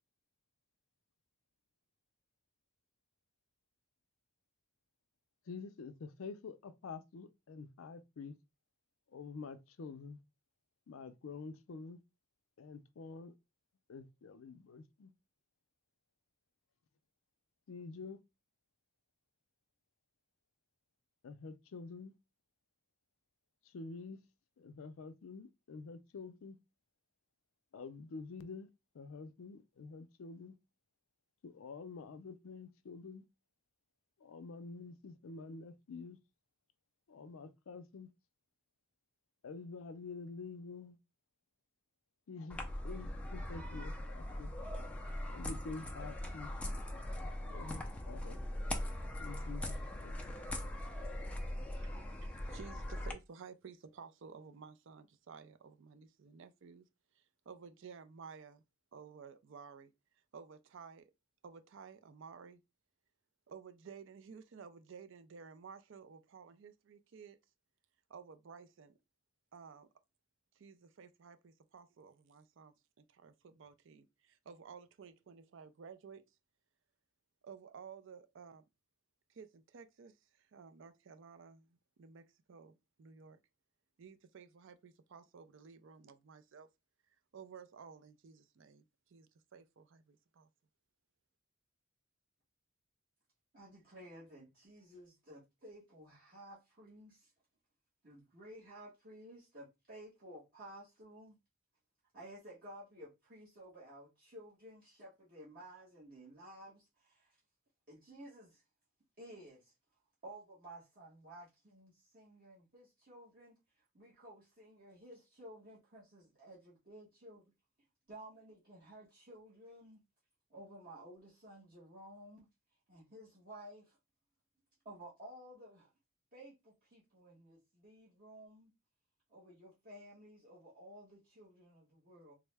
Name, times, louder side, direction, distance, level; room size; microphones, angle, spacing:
voice 1, 5.5-8.3 9.1-10.2 10.9-12.0 12.6-13.3 13.9-15.1 17.7-18.2 21.2-22.2 23.7-24.2 24.6-26.6 27.7-28.7 28.9-30.5 31.4-33.2 34.2-36.2 37.1-38.1 39.4-41.0 42.3-44.5 45.3-46.5 47.4-48.4 49.2-50.3, left 4 dB, 75° left, 0.4 m, -48 dB
sound 1, 42.5-53.1, left 1 dB, 5° left, 0.4 m, -41 dB
voice 2, 51.7-56.9 57.1-58.6 58.9-61.1 61.4-62.6 63.5-67.4 68.1-69.0 69.5-69.9 70.5-76.3 77.4-78.6 79.3-83.4 84.0-86.7 87.1-90.5, right 6 dB, 60° right, 0.4 m, -54 dB
voice 3, 93.5-97.3 98.0-101.4 102.1-107.4 107.9-108.6 109.2-109.7 110.2-113.6 113.9-117.5 118.1-120.0 120.5-122.5 122.9-124.0 124.8-125.9 126.3-128.7 129.3-132.3, right 1 dB, 45° right, 1.2 m, -54 dB
3.5 x 2.1 x 3.3 m
head